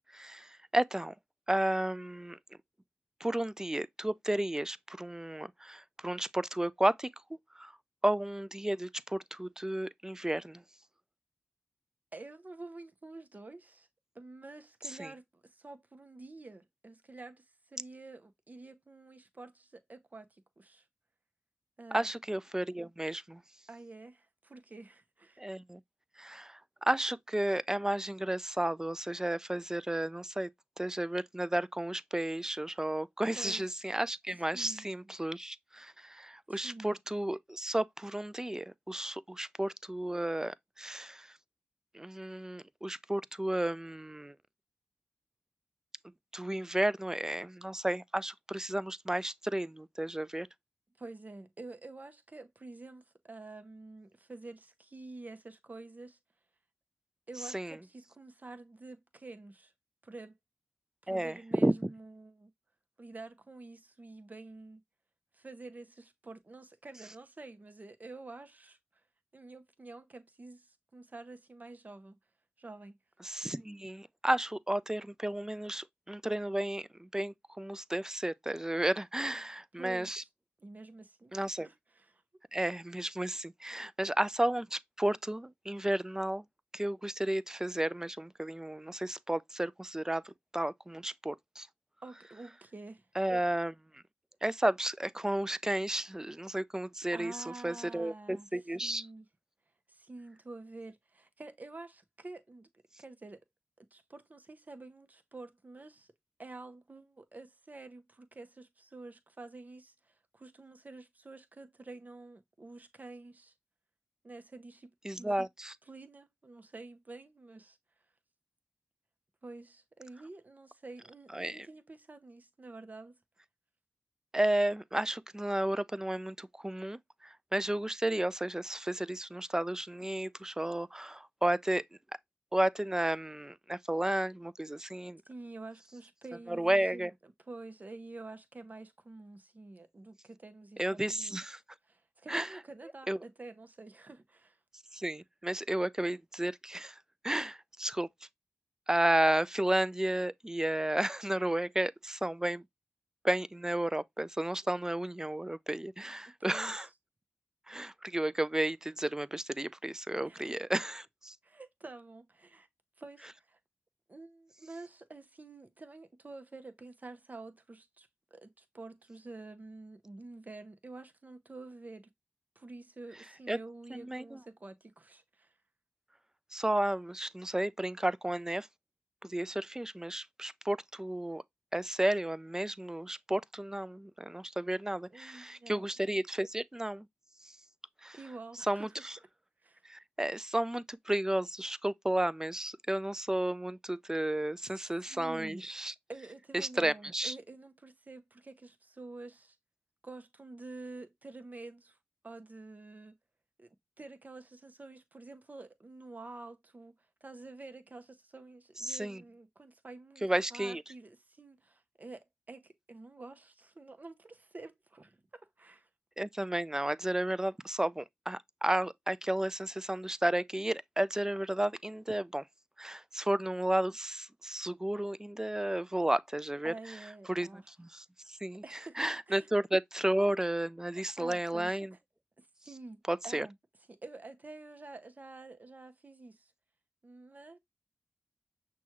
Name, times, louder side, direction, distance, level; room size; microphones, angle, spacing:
voice 1, 0.1-1.1 1.5-2.4 3.2-7.1 7.5-7.7 8.0-10.6 14.9-15.1 21.9-23.4 25.4-25.8 26.2-30.5 30.8-41.4 41.9-44.4 46.3-50.5 57.4-57.8 61.1-61.9 73.2-80.2 81.3-81.7 82.5-86.4 86.7-91.7 93.2-94.0 94.4-99.1 115.0-115.7 121.3-121.7 124.3-131.8 132.5-135.2 136.5-137.1 140.8-141.6 142.3-142.5 143.1-143.2 144.9-147.0 147.2-148.1 148.9-152.6 153.2-156.9 157.7-161.4 173.5-173.6 173.9-174.4 176.5-178.7 179.2-181.4 181.7-187.1 187.4-187.6 188.0-188.2 188.6-189.2 189.8-195.9 196.5-197.4 208.8-209.2 210.2-210.8 216.2-222.4 222.8-227.0 227.3-228.6 229.0-231.9 233.1-233.5, right 1 dB, 15° right, 0.3 m, -33 dB
voice 2, 12.1-13.9 14.1-20.9 21.8-22.1 23.7-25.4 33.4-33.8 34.5-34.9 36.5-37.0 51.0-56.2 57.3-59.7 60.0-60.3 61.0-62.5 63.0-64.8 65.3-68.8 69.3-72.2 72.6-73.0 79.8-80.3 80.6-82.2 92.0-93.1 97.1-98.5 98.8-99.3 99.9-102.7 103.0-103.4 103.9-106.1 106.4-113.5 114.2-115.5 115.9-117.8 119.4-123.1 135.2-137.1 137.5-141.4 141.9-144.6 156.5-156.7 160.3-160.6 161.4-162.7 163.0-163.6 164.1-172.1 172.6-175.5 185.1-185.8 188.1-188.9 189.6-189.8 194.7-195.7 196.1-199.6 200.0-202.0 202.2-203.1 203.6-203.7 204.0-210.2 210.5-215.9 226.6-227.7 228.6-229.0 229.3-229.5 231.2-232.0 232.6-233.0 233.2-233.5 233.9-236.5 237.0-237.6, right 3 dB, 45° right, 0.8 m, -49 dB
6.0 x 2.3 x 2.9 m
cardioid pair, 40°, 4 cm